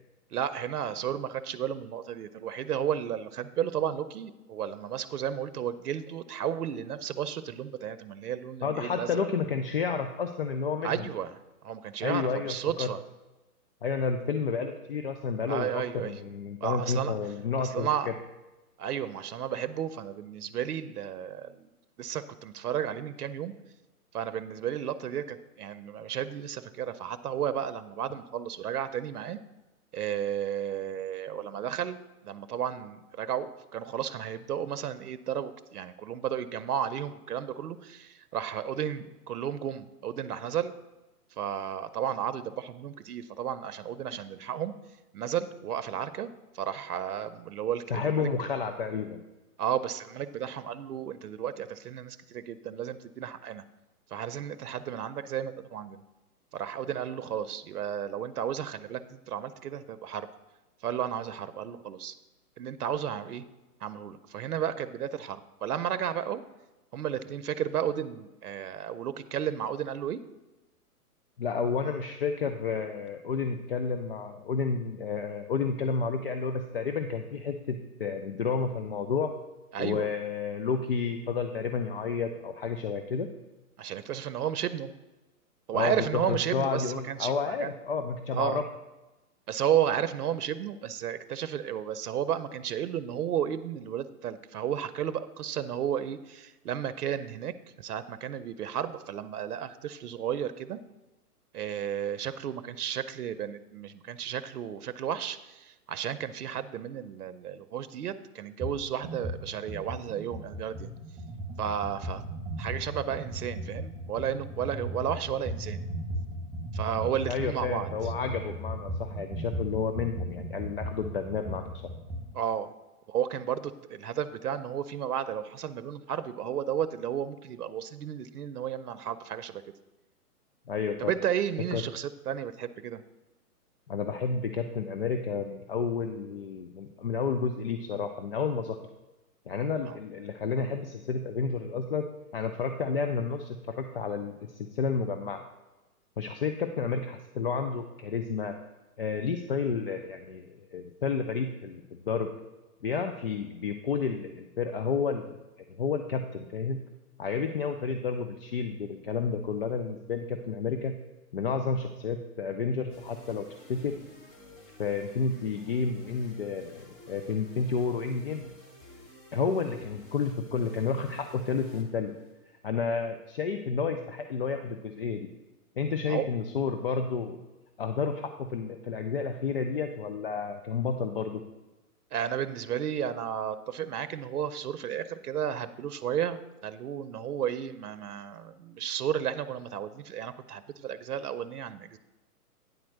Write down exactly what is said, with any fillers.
لا هنا ثور ما خدش باله من النقطه ديت الوحيده هو اللي خد باله طبعا لوكي هو لما مسكه زي ما قلت هو جلده اتحول لنفس بشره اللون بتاعتهم اللي هي اللون اه، ده الايه حتى الازرق. لوكي ما كانش يعرف اصلا ان هو منهم. ايوه هو ما كانش يعرف ايوه هو ايوه بالصدفه. افتكرت. ايوه، انا الفيلم بقاله كتير اصلا، بقاله ايوه اكتر ايوه ايوه من اه ثمانية سنين، اصلا انا فبنقعد اصلا انا نفتكر. ايوه ما عشان انا بحبه فانا بالنسبه لي ال- لسه كنت متفرج عليه من كام يوم فانا بالنسبه لي اللقطه دي كانت يعني المشاهد دي لسه فاكرها فحتى هو بقى لما بعد ما خلص ورجع تاني معاه آه ولما دخل لما طبعا رجعوا كانوا خلاص كان هيبداوا مثلا ايه يتضربوا كت- يعني كلهم بداوا يتجمعوا عليهم والكلام ده كله راح اودن كلهم جم اودن راح نزل فطبعا قعدوا يدبحوا منهم كتير فطبعا عشان اودن عشان يلحقهم نزل وقف العركه فراح آه، اللي هو الك- سحبهم الملك وخلع تقريبا. اه بس الملك بتاعهم قال له انت دلوقتي قتلت لنا ناس كتيره جدا لازم تدينا حقنا فلازم نقتل حد من عندك زي ما تقتلوا عندنا فراح اودن قال له خلاص يبقى لو انت عاوزها خلي بالك انت لو عملت كده هتبقى حرب فقال له انا عاوز حرب قال له خلاص اللي انت عاوزه هعمل ايه هعمله لك فهنا بقى كانت بدايه الحرب فلما رجع بقى هما الاثنين فاكر بقى اودن آه ولوكي اتكلم مع اودن قال له ايه لا، او انا مش فاكر. آه، اودن اتكلم مع اودن آه، اودن اتكلم مع لوكي قال له إيه، بس تقريبا كان في حته آه، دراما في الموضوع، ايوه ولوكي فضل تقريبا يعيط او حاجه شبه كده. عشان اكتشف ان هو مش ابنه هو اه عارف ان بالظبط، هو مش بس هو ابنه قعد بس ما يقول كانش هو ما عارف، كان اه ما كنتش اه معرفه. بس هو عارف ان هو مش ابنه بس اكتشف بس هو بقى ما كانش قايل له ان هو ابن الولاد التلج فهو حكى له بقى القصه ان هو ايه لما كان هناك ساعات ما كان بي- بيحارب فلما لقى طفل صغير كده آه، شكله ما كانش شكل بني مش ما كانش شكله شكله وحش عشان كان في حد من ال- ال- الوحوش ديت كان اتجوز واحده بشريه واحده زيهم الجارديان ف ف حاجه شبه بقى انسان فاهم ولا انه ولا ولا وحش ولا انسان فهو الاتنين ايوه مع فاهم، بعض فهو عجبه بمعنى صح، يعني شافه اللي هو منهم، يعني قال ناخده ببناه بمعنى صح. اه وهو كان برضو الت- الهدف بتاعه ان هو فيما بعد لو حصل ما بينهم حرب يبقى هو دوت اللي هو ممكن يبقى الوسيط بين الاثنين ان هو يمنع الحرب في حاجه شبه كده ايوه طب انت فاهم. ايه مين فكرت. الشخصيات التانية بتحب كده انا بحب كابتن امريكا من اول من, من اول جزء ليه بصراحه، من اول ما ظهر. يعني انا اه ال- اللي خلاني احب سلسله افنجرز اصلا، انا اتفرجت عليها من النص، اتفرجت على السلسله المجمعه. فشخصيه كابتن امريكا حسيت اللي هو عنده كاريزما، آه ليه ستايل، آه، يعني ستايل غريب في ال- في الضرب. بيعرف ي- بيقود ال- الفرقه، هو ال- يعني هو الكابتن فاهم. عجبتني قوي طريقه ضربه بالشيلد والكلام ده كله. انا بالنسبه لي كابتن امريكا من اعظم شخصيات افنجرز. حتى لو تفتكر في انفينيتي جيم واند في انفينيتي وور واند جيم، هو اللي كان الكل في الكل، كان واخد حقه ثالث ومثلث. انا شايف ان هو يستحق اللي هو ياخد الجزئيه دي. انت شايف ان اهو ثور برضو اهدروا حقه في, ال- في الاجزاء الاخيره ديت، ولا كان بطل برضو؟ انا بالنسبه لي انا اتفق معاك ان هو في ثور في الاخر كده هبلوه شويه خلوه ان هو ايه ما, ما مش ثور اللي احنا كنا متعودين في يعني انا كنت حبيته في الاجزاء الاولانيه عن الاجزاء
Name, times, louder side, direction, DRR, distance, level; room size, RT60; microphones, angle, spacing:
voice 1, 0.3-9.1 10.8-11.3 11.6-13.0 15.4-16.2 16.6-17.1 17.6-18.1 18.8-21.7 22.0-23.5 24.1-29.4 29.9-40.7 41.4-44.7 45.1-46.3 46.5-48.3 49.6-53.6 54.1-56.0 56.5-60.3 60.8-62.1 62.6-63.4 63.8-66.4 66.9-70.2 79.7-80.1 83.8-84.9 85.7-87.7 88.3-88.6 89.5-100.8 101.5-110.9 111.6-112.2 112.6-115.8 116.7-117.9 122.3-122.7 123.1-129.6 131.0-133.0 139.9-140.0 176.1-176.3 182.1-192.0, right 9 dB, 75° right, 13 dB, 0.7 m, -33 dB
voice 2, 8.6-11.1 12.0-12.9 13.8-18.1 47.9-49.2 71.4-79.3 79.8-83.3 85.7-88.6 117.3-121.8 130.7-131.1 131.7-131.8 133.9-138.8 139.5-142.1 142.3-145.4 146.2-148.5 149.0-152.3 152.8-155.2 155.8-156.8 157.2-161.0 161.3-164.0 164.8-168.4 169.3-172.1 172.6-175.3 175.8-177.4 177.8-181.4, left 5 dB, 40° left, 7 dB, 0.4 m, -31 dB
Jazz Voktebof Dirty, 108.6-108.8 109.0-122.3, right 1 dB, 10° right, 1.5 m, -37 dB
sound 1, 162.9-172.6, left 1 dB, 25° left, 1.2 m, -53 dB
9.3 x 4.3 x 6.4 m, 1.1 s
hypercardioid pair, 140°, 46 cm